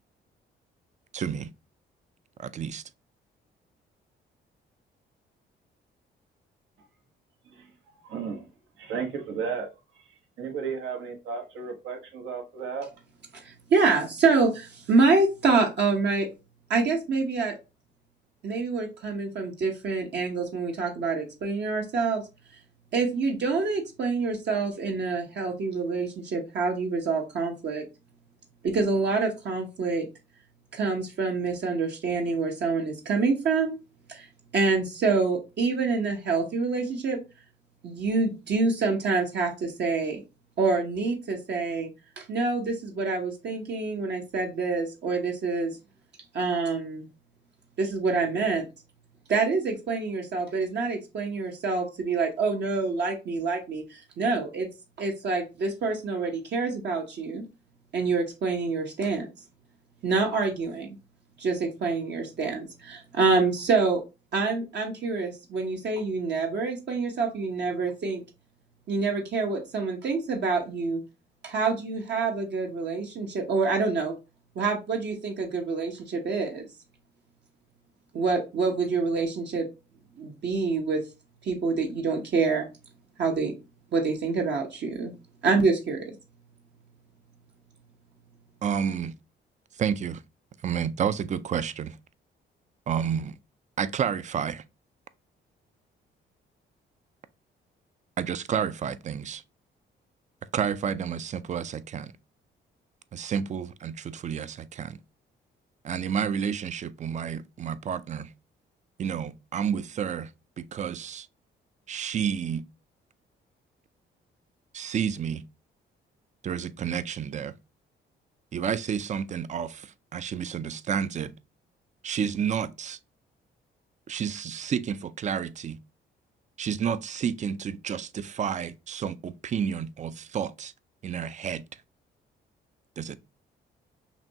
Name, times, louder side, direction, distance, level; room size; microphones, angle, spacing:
voice 1, 1.1-1.5 2.4-2.8 88.6-89.1 89.7-90.2 90.6-92.0 92.9-93.4 93.8-94.6 98.2-99.4 100.5-102.1 103.1-105.0 105.8-108.3 109.0-110.3 110.6-111.3 111.9-112.6 114.7-115.4 116.4-117.5 118.5-121.3 122.0-123.0 124.1-125.8 126.6-130.7 131.0-131.6 133.0-133.2, right 8 dB, 40° right, 0.4 m, -30 dB
voice 2, 8.0-12.9, right 6 dB, 85° right, 1.1 m, -34 dB
voice 3, 13.3-16.3 16.7-17.5 18.4-22.2 22.9-27.9 28.6-30.1 30.7-33.8 34.1-34.3 34.5-37.2 37.8-40.2 40.6-41.9 42.2-45.8 46.3-47.1 47.8-48.7 49.3-54.7 55.0-57.4 57.9-59.3 60.0-61.0 61.4-64.0 64.3-68.2 68.9-71.0 71.4-74.1 74.6-76.7 78.1-79.7 80.2-81.1 81.4-82.7 83.2-83.5 83.9-85.1 85.4-86.1, right 4 dB, 60° right, 0.9 m, -26 dB
5.8 x 2.2 x 2.7 m
cardioid pair, 90°, 20 cm